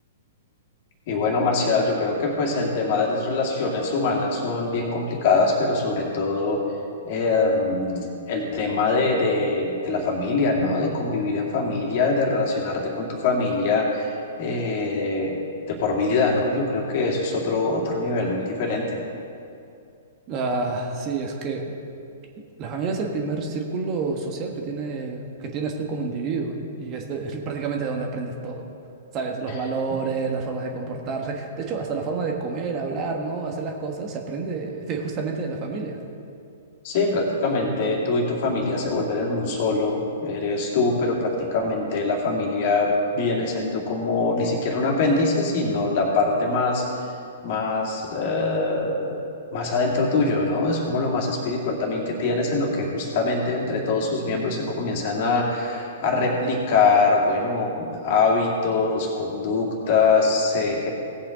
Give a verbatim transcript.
Y bueno, Marcial, yo creo que pues el tema de las relaciones humanas son bien complicadas, pero sobre todo em, el tema de, de- de la familia, ¿no? De convivir en familia, de relacionarte con tu familia eh, de por vida, ¿no? Yo creo que eso es otro, otro nivel muy diferente. Ah, sí, es que la familia es el primer círculo social que tiene, que tienes tú como individuo y es, de- es prácticamente donde aprendes todo. ¿Sabes? Los valores, las formas de comportarse. De hecho, hasta la forma de comer, hablar, ¿no? Hacer las cosas se aprende de- justamente de la familia. Sí, prácticamente tú y tu familia se vuelven en un solo. Eres tú, pero prácticamente la familia viene siendo como ni siquiera un apéndice, sino la parte más, más, eh, más adentro tuyo, ¿no? Es como lo más espiritual también que tienes, en lo que justamente entre todos sus miembros se comienzan a, a replicar, bueno, hábitos, conductas, se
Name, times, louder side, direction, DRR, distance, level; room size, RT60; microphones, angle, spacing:
voice 1, 1.1-6.6 7.0-15.4 15.7-19.0 36.8-47.1 47.4-49.2 49.5-60.9, left 3 dB, 45° left, -1 dB, 2.5 m, -23 dB
voice 2, 20.3-21.7 22.6-28.7 29.1-36.0, right 4 dB, 30° right, 2 dB, 1.5 m, -29 dB
18.0 x 8.6 x 3.9 m, 2.5 s
figure-of-eight pair, 110°, 0 cm